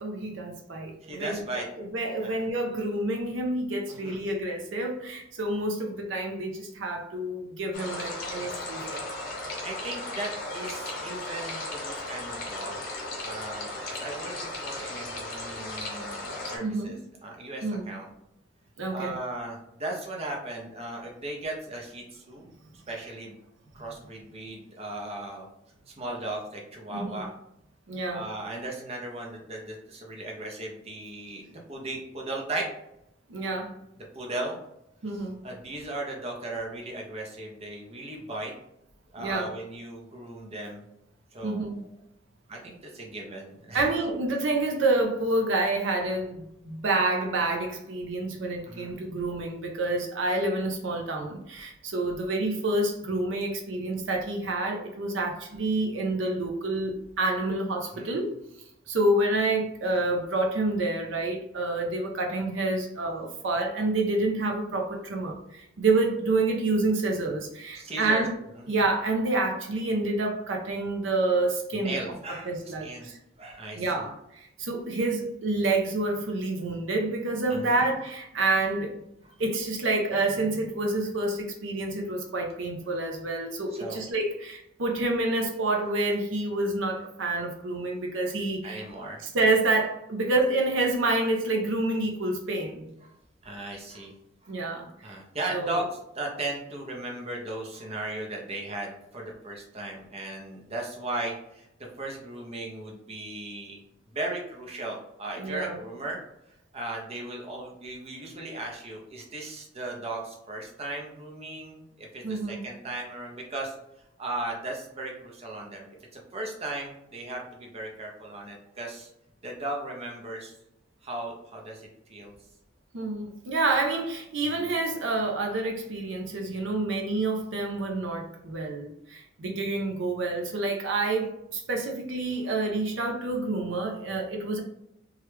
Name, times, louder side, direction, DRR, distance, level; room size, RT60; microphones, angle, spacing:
voice 1, 0.0-9.0 16.6-17.0 17.6-17.9 18.8-19.2 26.9-27.2 27.9-28.2 33.3-33.8 35.0-35.5 39.2-39.5 41.4-41.8 43.7-58.3 58.9-68.3 68.7-72.0 72.5-73.2 73.7-78.9 79.4-88.8 89.2-92.9 94.5-95.2 95.5-95.8 105.4-105.8 112.2-112.6 122.9-134.6, right 2 dB, 75° right, 2 dB, 0.5 m, -28 dB
voice 2, 1.0-1.6 2.2-2.4 3.9-4.2 9.6-12.8 13.2-18.1 18.9-22.5 22.9-23.4 23.7-25.4 25.9-27.3 28.1-32.7 34.1-34.6 35.4-38.5 39.1-40.8 41.3-41.9 42.5-43.8 48.7-49.0 57.9-58.2 67.7-68.2 71.7-73.1 73.4-74.1 77.5-77.8 83.7-84.1 88.6-89.2 93.4-94.1 95.0-95.9 96.1-101.6 102.0-103.8 104.1-106.2 106.7-113.8 114.2-119.1 119.4-120.5 121.0-122.3, right 2 dB, 30° right, 0 dB, 0.7 m, -37 dB
sound 1, 7.7-16.6, left 2 dB, 50° left, 1.1 m, -36 dB
3.1 x 2.3 x 3.1 m, 0.81 s
head